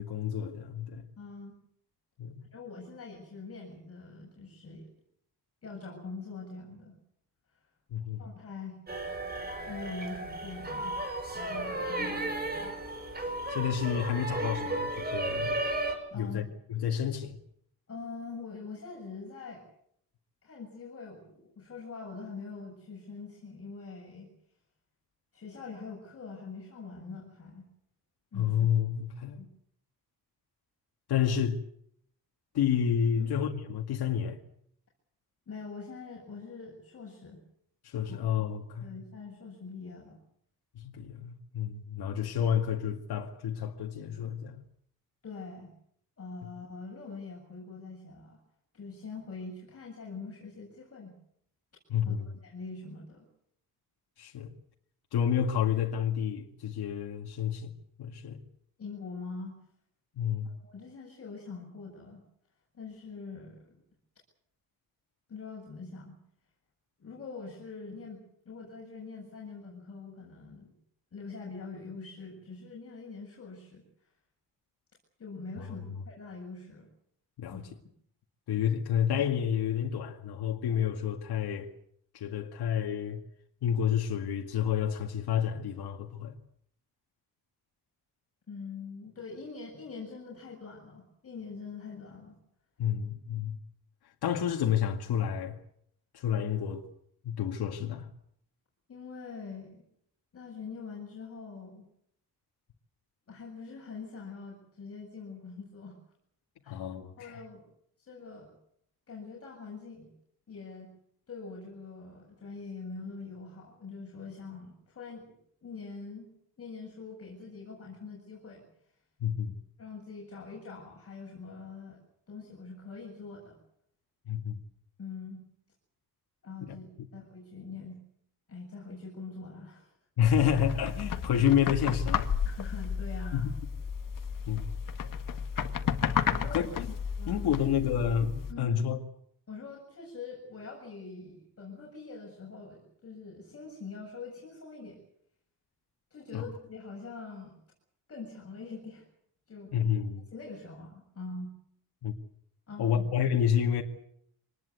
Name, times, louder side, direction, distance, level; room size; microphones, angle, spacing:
voice 1, 0.0-1.0 2.2-2.4 7.9-8.2 13.5-15.6 16.1-17.4 28.3-29.4 31.1-31.6 32.5-34.4 37.8-38.9 40.8-44.6 51.9-52.3 54.2-54.5 55.1-57.7 58.0-58.4 60.2-60.5 77.4-77.6 78.5-81.7 82.1-83.2 83.6-86.3 92.8-93.6 94.2-95.6 96.1-96.8 97.2-98.1 106.7-107.4 119.2-119.6 124.3-124.6 126.7-126.8 130.2-132.3 133.3-133.5 134.5-134.7 136.5-136.9 137.3-139.0 146.3-146.4 149.7-150.2 152.0-152.1 152.8-153.8, left 9 dB, 90° left, 2.2 m, -29 dB
voice 2, 1.2-1.5 2.5-4.9 5.6-7.0 8.2-8.8 9.7-11.0 11.3-12.8 16.1-16.5 17.9-19.6 20.4-24.3 25.3-27.6 28.3-28.6 29.4-29.5 33.2-33.4 35.5-37.4 38.1-38.2 38.8-40.2 45.2-45.7 46.2-48.4 48.7-51.1 52.0-52.1 52.4-53.3 58.8-59.5 60.4-62.2 62.7-63.8 65.3-66.2 67.0-70.7 71.1-73.8 75.2-76.9 77.5-77.6 88.5-92.4 98.9-99.8 100.3-101.9 103.3-106.0 106.6-106.8 107.2-107.6 108.0-108.5 109.1-110.1 110.5-110.9 111.3-115.3 115.6-116.3 116.6-118.7 119.8-122.0 122.3-123.6 125.0-125.4 126.4-126.9 127.1-128.0 128.5-129.9 132.4-133.5 136.3-136.7 137.1-137.9 138.5-138.8 139.5-145.0 146.1-147.5 148.1-149.0 149.5-149.7 150.3-151.5 152.7-153.0, left 4 dB, 35° left, 7.6 m, -43 dB
sound 1, 8.9-16.0, right 1 dB, 25° right, 5.5 m, -34 dB
walking on a creaky floor, 130.2-138.5, left 7 dB, 60° left, 1.8 m, -33 dB
26.0 x 19.5 x 8.3 m
wide cardioid pair, 155°, 38 cm